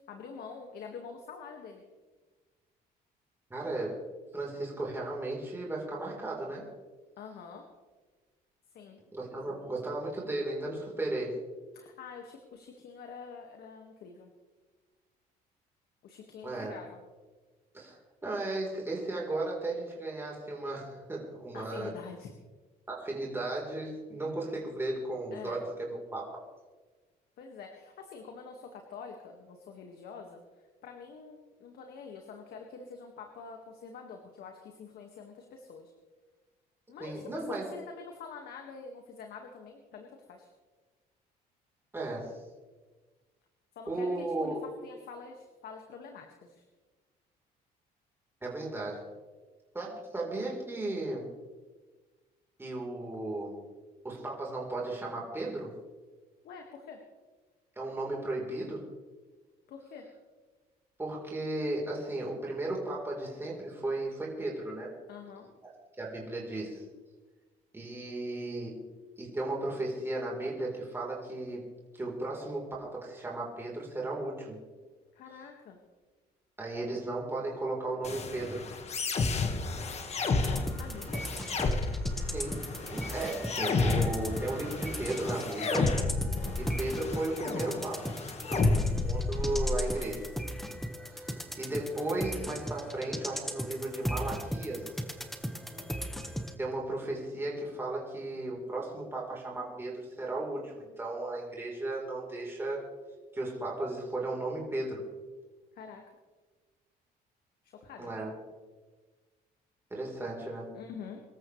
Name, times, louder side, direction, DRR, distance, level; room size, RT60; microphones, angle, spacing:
voice 1, 0.1-1.8 7.2-7.7 8.7-9.0 11.7-14.3 16.0-17.0 21.5-22.3 25.3-25.6 27.4-30.4 30.8-35.9 36.9-40.5 43.8-46.6 56.4-57.0 59.7-60.1 65.1-65.5 75.1-75.8 80.4-81.2 86.2-86.6 88.5-89.0 95.8-96.0 105.8-106.0 107.7-108.1 110.7-111.2, left 5 dB, 70° left, 3 dB, 1.9 m, -46 dB
voice 2, 3.5-4.0 4.3-6.7 9.1-11.4 16.4-16.8 17.7-21.9 22.9-26.4 37.0-37.7 41.9-42.4 43.9-44.6 48.4-49.0 49.7-51.3 52.6-53.6 54.0-55.8 57.8-58.9 61.0-64.9 65.6-65.7 66.0-66.8 67.7-68.8 69.2-71.7 71.9-74.6 76.6-78.7 82.2-86.0 86.6-88.1 88.9-90.3 91.1-95.0 96.6-102.8 103.3-105.1 108.0-108.3 109.9-110.7, right 2 dB, 15° right, -3 dB, 4.0 m, -35 dB
sound 1, 78.0-90.0, left 3 dB, 40° left, 1.7 m, -31 dB
sound 2, 80.4-96.6, equal, ahead, 1.4 m, -38 dB
25.0 x 13.5 x 3.3 m, 1.3 s
cardioid pair, 110°, 17 cm